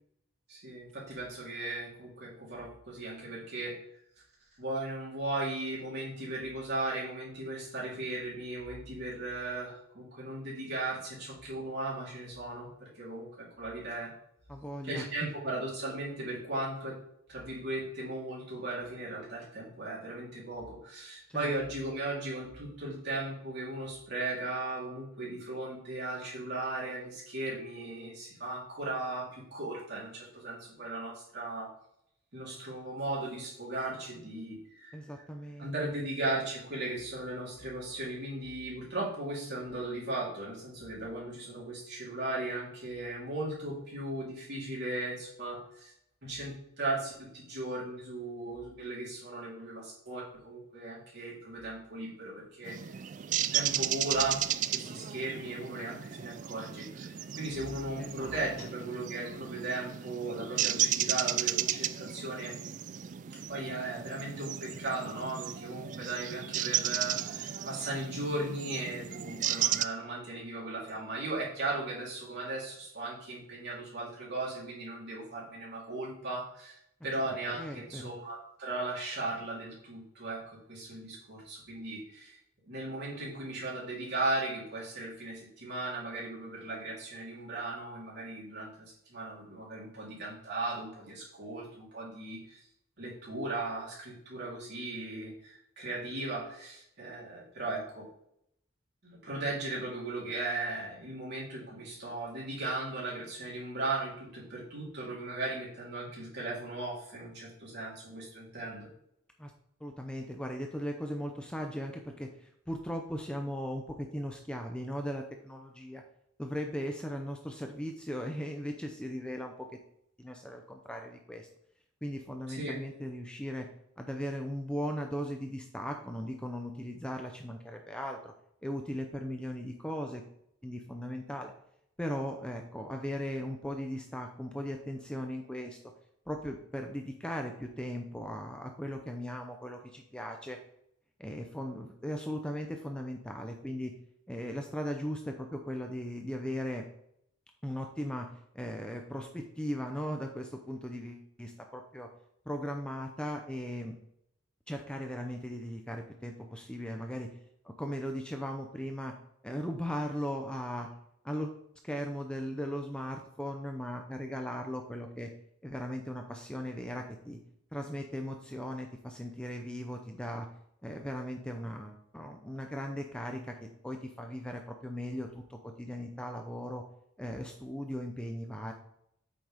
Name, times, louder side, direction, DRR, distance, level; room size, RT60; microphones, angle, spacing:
voice 1, 0.5-3.8 4.6-14.1 14.8-17.0 17.3-31.7 32.3-35.0 35.6-45.9 46.2-52.8 53.5-54.4 54.7-62.5 63.3-82.4 82.7-92.6 93.0-98.0 99.0-108.9 122.5-122.7, right 2 dB, 55° right, -5 dB, 3.6 m, -37 dB
voice 2, 14.5-15.1 21.3-21.5 34.9-36.0 57.9-58.4 77.2-78.1 109.4-109.5 109.8-116.0 116.4-119.8 120.2-121.5 122.0-123.7 124.0-128.3 128.6-130.2 130.6-131.5 132.0-135.8 136.3-140.6 141.2-143.9 144.3-146.9 147.6-152.1 152.5-154.0 154.7-157.4 157.6-159.2 159.4-160.9 161.2-161.5 161.8-165.3 165.6-167.4 167.7-170.5 170.8-173.6 173.8-176.8 177.2-178.7, equal, 5° left, 3 dB, 0.6 m, -38 dB
sound 1, 52.7-69.8, right 11 dB, 40° right, 0.3 m, -34 dB
8.4 x 6.4 x 3.5 m, 0.73 s
head